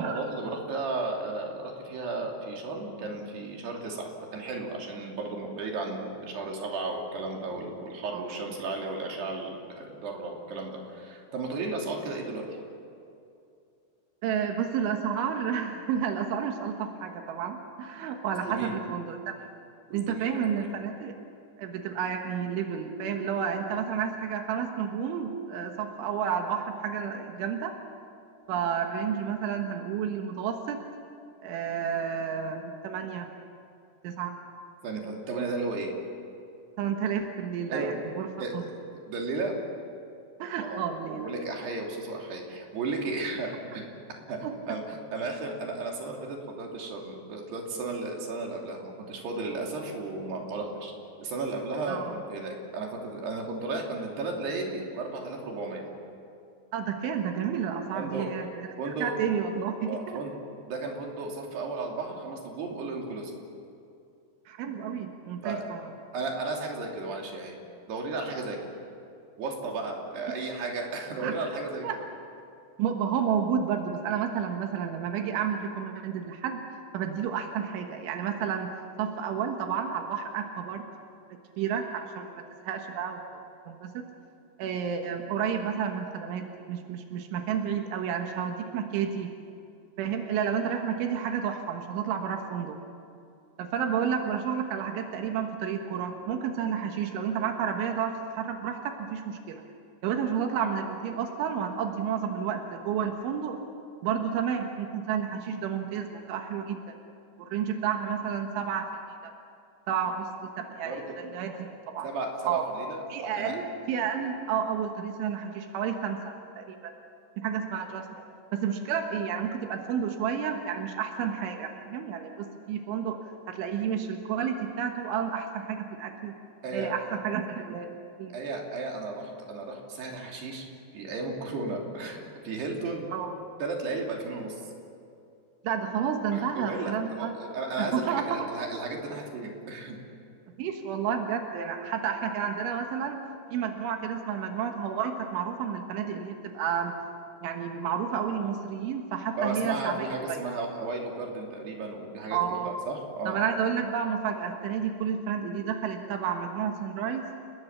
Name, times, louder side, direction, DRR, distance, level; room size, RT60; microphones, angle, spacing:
voice 1, 0.0-12.5 18.4-18.8 19.9-20.7 34.8-35.9 37.7-37.9 38.4-38.5 39.1-39.6 40.6-40.8 41.1-43.8 44.3-50.9 51.2-55.9 57.9-58.3 58.8-59.2 59.9-60.3 60.7-63.3 65.4-65.6 66.1-67.6 67.9-68.7 69.4-71.9 110.8-111.2 112.0-113.0 113.4-113.6 126.6-126.9 128.3-130.7 130.9-133.1 133.6-134.5 136.3-140.0 149.4-152.4 152.7-153.5, right 3 dB, 65° right, 0 dB, 4.9 m, -34 dB
voice 2, 14.2-19.4 19.9-21.1 21.6-27.8 28.5-30.8 31.4-33.3 34.0-34.4 36.8-38.3 38.5-38.7 40.4-41.3 44.4-44.5 51.9-52.2 56.7-60.2 64.5-65.9 71.2-71.3 71.8-72.0 72.8-76.6 76.9-78.7 79.0-80.8 81.3-83.2 83.7-84.1 84.6-89.3 90.0-92.8 93.6-99.6 100.0-103.6 104.0-107.0 107.4-108.9 109.2-109.3 109.9-111.7 111.9-112.1 112.5-112.7 113.1-116.9 117.4-118.1 118.5-123.2 123.5-126.3 126.7-128.3 133.1-133.3 135.6-137.4 137.8-138.5 140.6-143.2 143.5-146.9 147.4-150.4 152.3-152.7 153.3-157.3, right 7 dB, 85° right, 4 dB, 3.9 m, -31 dB
30.0 x 20.0 x 7.2 m, 2.5 s
omnidirectional pair, 5.4 m